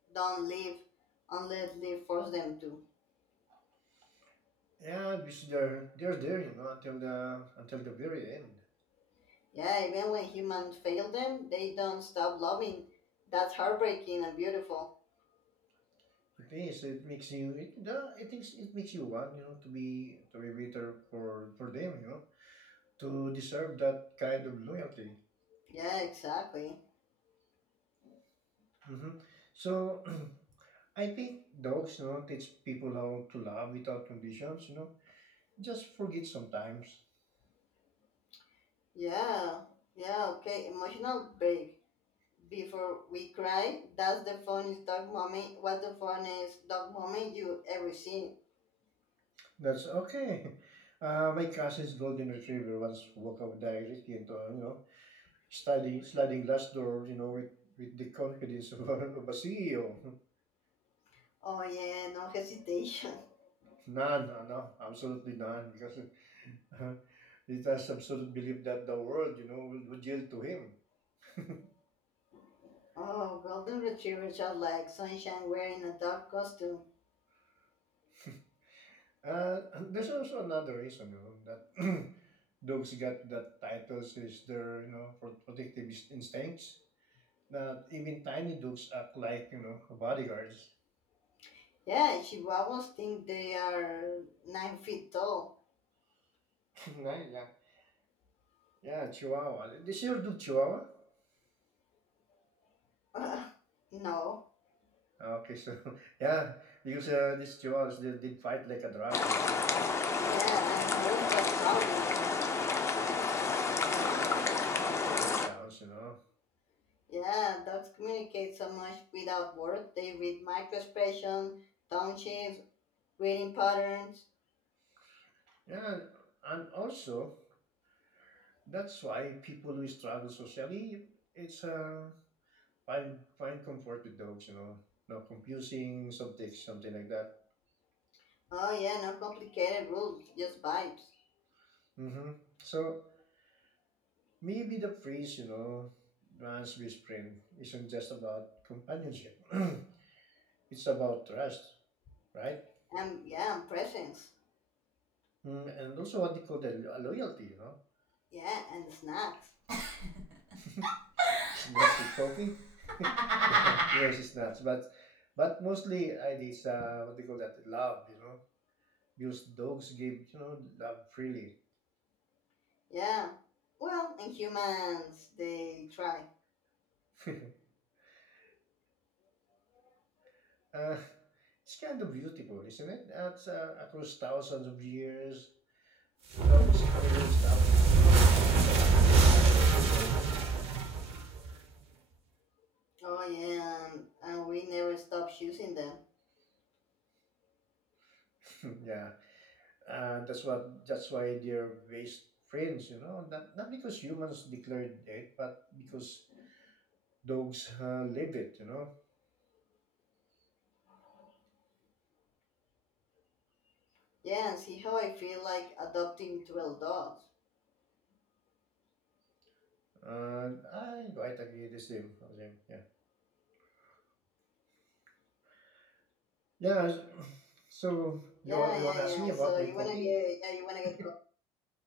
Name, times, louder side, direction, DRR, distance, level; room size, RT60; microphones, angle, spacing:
voice 1, 0.1-0.8 1.3-2.8 9.5-12.8 13.3-14.9 25.7-26.8 28.0-28.2 38.9-39.6 40.0-41.7 42.4-48.3 61.4-63.3 63.6-63.8 72.3-76.8 91.4-95.5 103.1-103.5 103.9-104.4 110.2-112.1 117.1-121.5 121.9-122.6 123.2-124.2 138.5-141.1 152.9-154.3 158.3-159.4 172.9-173.3 173.8-176.2 193.0-196.0 206.3-206.4 211.1-211.3 214.2-217.1 228.5-231.1, left 7 dB, 55° left, 5 dB, 0.6 m, -36 dB
voice 2, 4.8-8.5 16.5-25.2 28.8-37.0 49.6-60.1 63.9-70.7 71.2-71.7 78.1-78.4 78.7-82.3 82.6-86.8 87.5-90.7 96.7-97.5 98.8-101.0 105.2-109.6 110.1-110.2 113.6-116.2 125.0-125.3 125.7-127.5 128.2-131.1 131.3-132.1 132.5-132.6 132.9-134.8 135.1-137.4 142.0-143.2 144.4-146.0 146.3-150.3 150.7-151.7 152.3-152.7 155.4-157.7 160.5-160.9 161.2-168.4 169.2-171.5 177.2-177.6 178.0-178.5 180.7-181.2 181.7-185.5 185.8-186.0 186.4-190.3 198.1-202.2 202.5-206.7 207.2-208.9 220.0-222.8 223.8-223.9 225.5-225.9 226.6-230.1, right 3 dB, 65° right, 2 dB, 0.9 m, -39 dB
sound 1, 109.1-115.5, left 4 dB, 20° left, 0.3 m, -31 dB
Giggle, 159.7-160.5 160.8-162.3 162.8-164.1, right 3 dB, 80° right, 1.3 m, -29 dB
sound 2, 186.4-191.5, right 3 dB, 50° right, 0.5 m, -24 dB
2.6 x 2.0 x 3.1 m, 0.40 s
hypercardioid pair, 65°, 13 cm